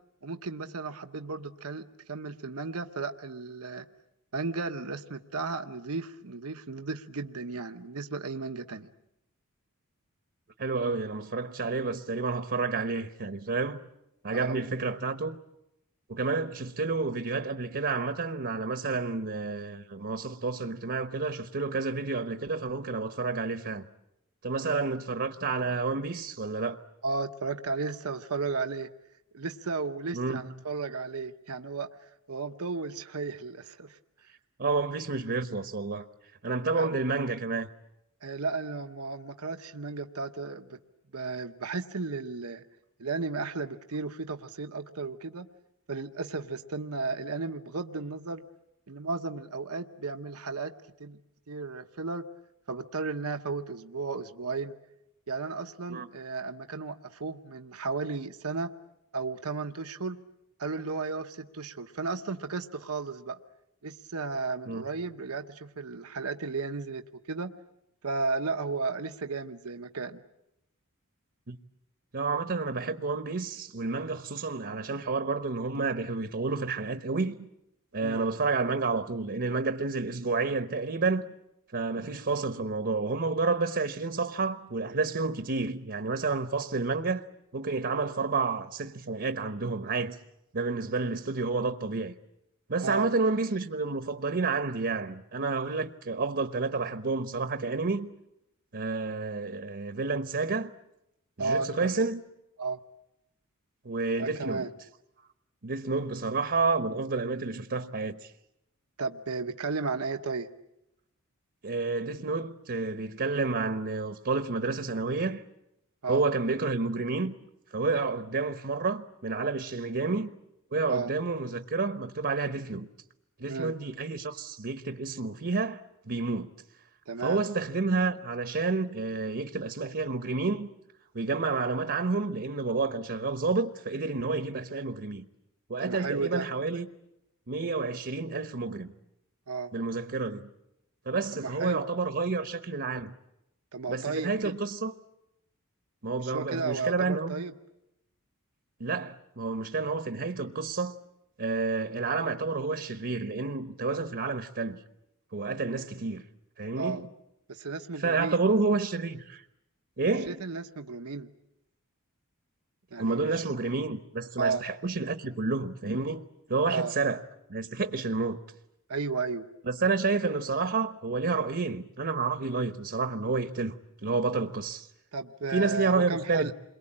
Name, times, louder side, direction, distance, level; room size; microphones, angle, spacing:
voice 1, 0.2-3.8 4.3-8.9 14.3-14.5 24.6-24.7 27.0-28.9 29.3-31.9 32.3-34.0 36.8-36.9 38.2-40.8 41.1-42.6 43.0-45.5 45.9-48.4 48.9-50.7 51.0-51.2 51.5-52.2 52.7-54.7 55.3-58.7 59.1-60.2 60.6-63.4 63.8-67.5 68.0-70.2 78.0-78.3 92.8-93.1 101.4-101.9 102.6-102.8 104.2-104.7 109.0-110.5 116.0-116.2 120.9-121.1 123.5-123.7 127.1-127.4 135.8-136.5 139.5-139.7 141.3-141.8 143.7-144.6 146.2-147.5 156.8-157.0 157.5-158.4 160.3-161.3 162.9-163.5 164.4-164.6 166.7-166.9 168.9-169.5 175.1-176.5, right 4 dB, 85° right, 1.0 m, -34 dB
voice 2, 10.6-13.8 14.2-15.4 16.1-23.8 24.4-26.8 30.1-30.4 34.6-36.0 36.4-37.7 55.9-56.1 64.7-64.8 71.5-71.6 72.1-77.5 77.9-81.3 81.7-87.2 87.5-90.2 90.5-92.1 92.7-98.1 98.7-100.7 101.4-102.2 103.8-104.7 105.6-108.3 111.6-115.4 116.1-117.4 117.7-120.3 120.7-122.9 123.4-125.8 126.1-126.5 127.2-130.7 131.1-135.3 135.7-136.9 137.5-138.9 139.7-140.5 141.1-143.1 143.9-144.9 146.0-147.4 148.8-151.0 151.4-154.8 155.3-156.2 156.6-157.1 158.0-159.4 160.0-160.4 163.0-166.2 166.5-167.2 167.5-168.4 169.7-173.7 174.0-174.9 175.5-176.5, right 4 dB, 50° right, 1.0 m, -30 dB
29.0 x 22.5 x 8.8 m
head